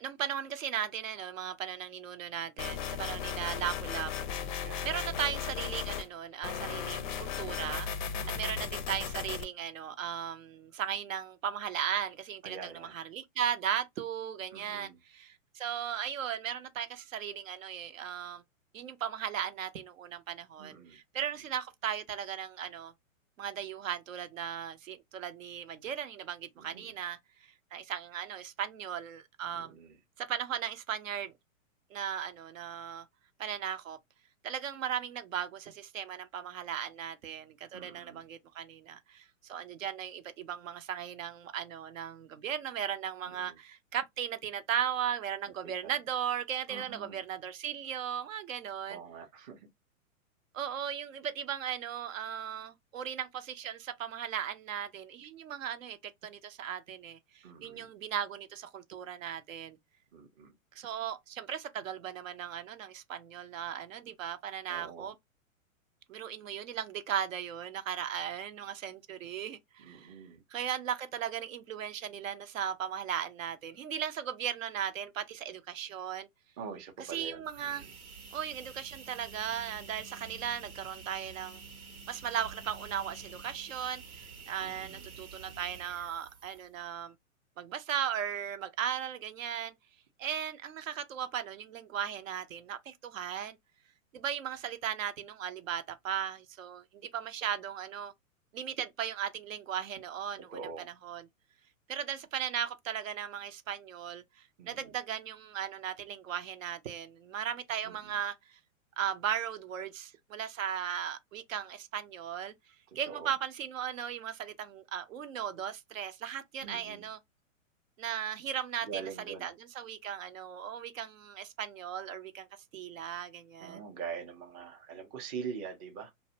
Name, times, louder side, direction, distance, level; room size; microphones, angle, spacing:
voice 1, 0.0-7.9 8.4-18.4 18.7-22.9 23.4-27.2 27.7-29.7 30.2-31.3 31.9-33.0 33.4-34.0 34.4-49.0 50.5-56.0 56.2-59.8 60.7-65.1 66.1-70.1 70.5-76.3 77.1-77.8 78.3-81.6 82.1-87.1 87.6-89.7 90.2-93.6 94.1-96.8 97.1-98.1 98.5-100.6 101.0-101.2 101.9-108.6 109.0-112.5 113.0-117.2 118.0-122.5 122.7-123.8, right 9 dB, 65° right, 0.7 m, -37 dB
sound 1, 2.6-6.1 6.4-9.4, left 8 dB, 35° left, 0.4 m, -36 dB
voice 2, 8.2-8.6 12.4-13.0 14.5-15.0 20.6-21.0 26.6-27.0 29.5-30.0 37.7-38.2 43.2-43.6 45.8-45.9 46.7-47.2 48.9-49.7 57.4-57.9 60.1-60.5 64.7-65.1 69.8-70.4 76.6-77.9 84.6-85.1 100.5-100.9 104.6-105.0 107.8-108.2 113.1-113.3 116.6-117.1 118.8-119.5 123.6-126.1, right 6 dB, 20° right, 0.5 m, -44 dB
sound 2, 77.3-86.8, right 5 dB, 85° right, 1.0 m, -49 dB
2.6 x 2.1 x 2.7 m
hypercardioid pair, 125°, 42 cm